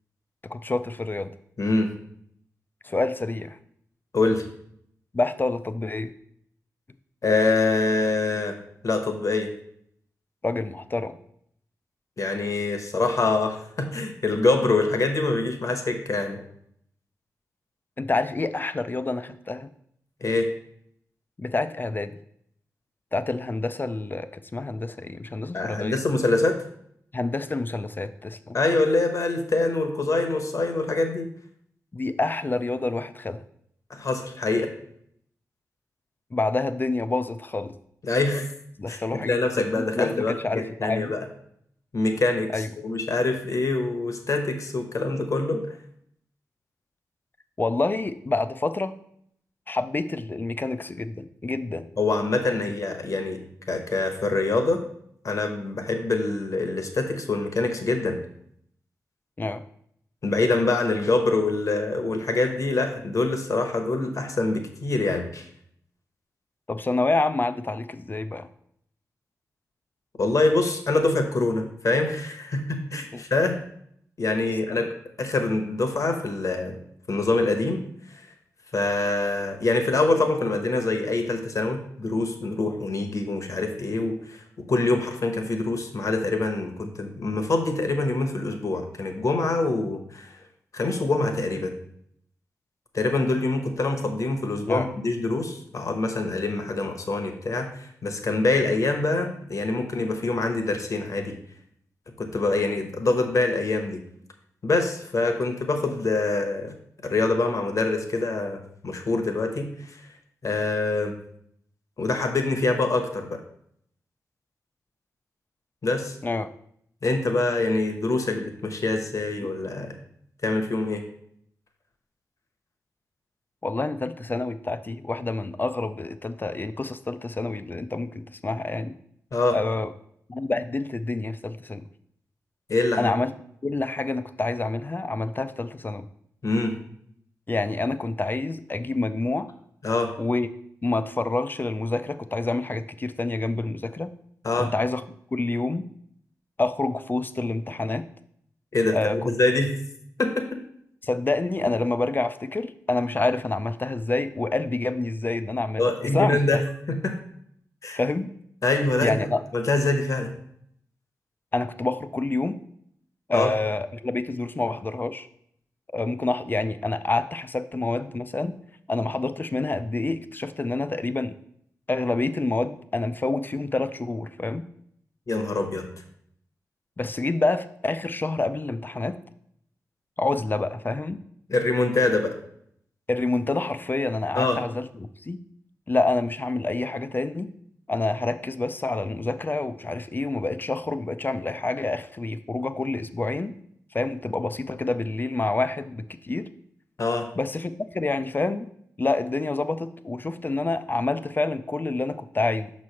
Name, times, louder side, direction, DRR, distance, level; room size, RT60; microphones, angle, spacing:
voice 1, 0.5-1.3 2.8-3.6 5.1-6.1 10.4-11.2 18.0-19.7 21.4-22.1 23.1-26.0 27.1-28.6 31.9-33.4 36.3-37.7 38.8-41.1 42.5-42.7 47.6-48.9 49.7-51.9 59.4-59.6 66.7-68.5 73.1-73.2 74.5-74.6 94.7-94.9 116.2-116.5 123.6-128.9 129.5-129.9 130.3-131.8 133.0-133.3 133.6-136.0 137.5-139.5 140.2-140.5 140.8-144.1 144.5-145.0 145.3-145.9 146.6-148.1 148.9-149.3 151.0-155.9 156.1-156.6 157.9-158.3 159.0-159.4 161.5-162.6 163.3-165.3 165.9-168.6 168.9-171.3 171.9-174.7 177.0-179.2 180.2-181.2 183.1-185.4 185.9-187.5 187.9-193.5 193.9-196.5 197.4-198.7 199.0-202.7, left 3 dB, 30° left, 11 dB, 0.4 m, -27 dB
voice 2, 1.6-1.9 4.1-4.4 7.2-8.6 8.8-9.5 12.2-16.4 20.2-20.5 25.5-26.6 28.5-31.3 33.9-34.7 38.0-38.5 38.9-39.0 39.2-41.2 41.9-45.7 52.0-53.4 53.7-54.8 55.2-58.2 60.2-65.5 70.2-73.6 74.2-74.9 75.2-76.8 77.1-77.8 78.7-84.4 84.7-90.4 90.7-91.7 92.9-101.3 102.2-104.0 104.6-106.7 107.0-110.0 110.4-111.2 112.0-113.4 115.8-116.2 117.0-120.0 120.4-121.0 129.3-129.6 132.7-133.1 136.4-136.7 139.8-140.1 144.4-144.7 148.7-149.8 150.2-150.6 155.8-156.6 156.9-157.1 157.8-158.0 158.6-159.2 159.5-160.3 163.3-163.5 175.3-175.9 181.5-182.4 184.3-184.6 197.0-197.3, left 3 dB, 60° left, 5 dB, 1.1 m, -25 dB
6.0 x 3.2 x 5.7 m, 0.68 s
cardioid pair, 60°, 6 cm